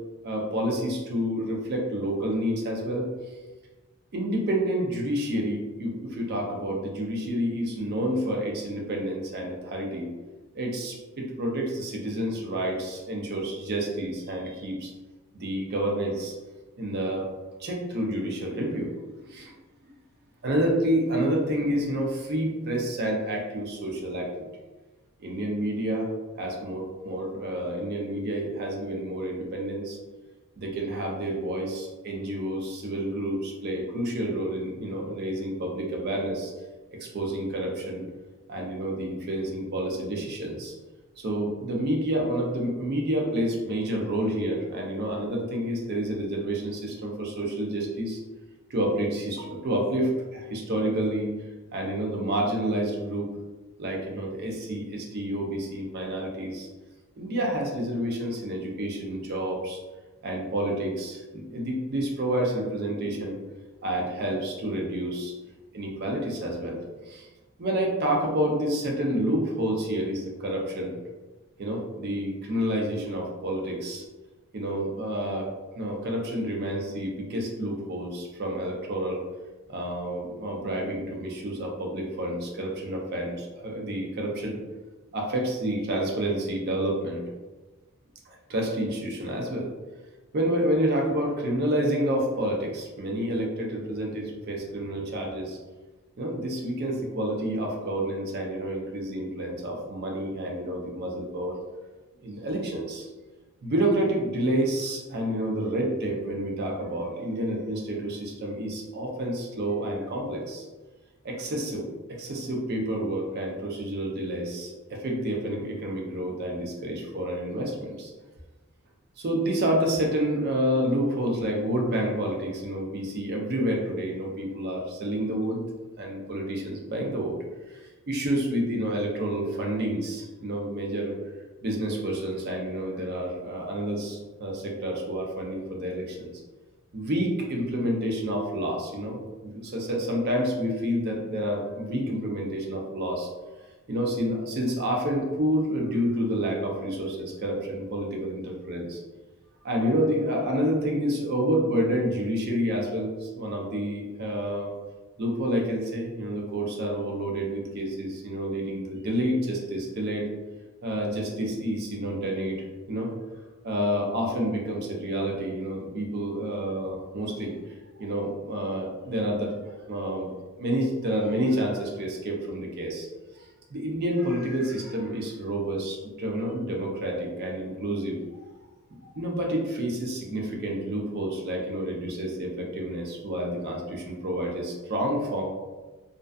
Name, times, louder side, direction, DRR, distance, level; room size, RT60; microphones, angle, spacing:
voice 1, 0.2-3.3 4.1-10.1 10.5-14.9 15.3-16.4 16.8-17.3 17.6-18.9 19.3-19.5 20.4-24.5 25.2-26.1 26.4-30.0 30.6-36.5 37.0-38.0 38.5-40.7 41.2-48.2 48.7-51.3 51.7-53.3 53.8-56.7 57.2-59.8 60.2-63.3 63.8-65.3 65.7-67.3 67.6-71.0 71.6-74.0 74.5-75.5 75.8-79.2 79.7-84.6 85.1-87.3 88.3-89.7 90.3-95.6 96.2-101.6 102.2-103.1 103.6-110.7 111.2-118.1 119.2-125.7 126.0-127.4 127.7-127.8 128.1-131.1 131.6-136.3 136.9-143.3 143.9-149.0 149.6-154.7 155.2-160.3 160.8-163.1 163.6-170.3 170.6-173.1 173.3-178.5 179.0-185.4, right 1 dB, 50° right, 0 dB, 0.5 m, -29 dB
2.5 x 2.2 x 2.3 m, 1.2 s
head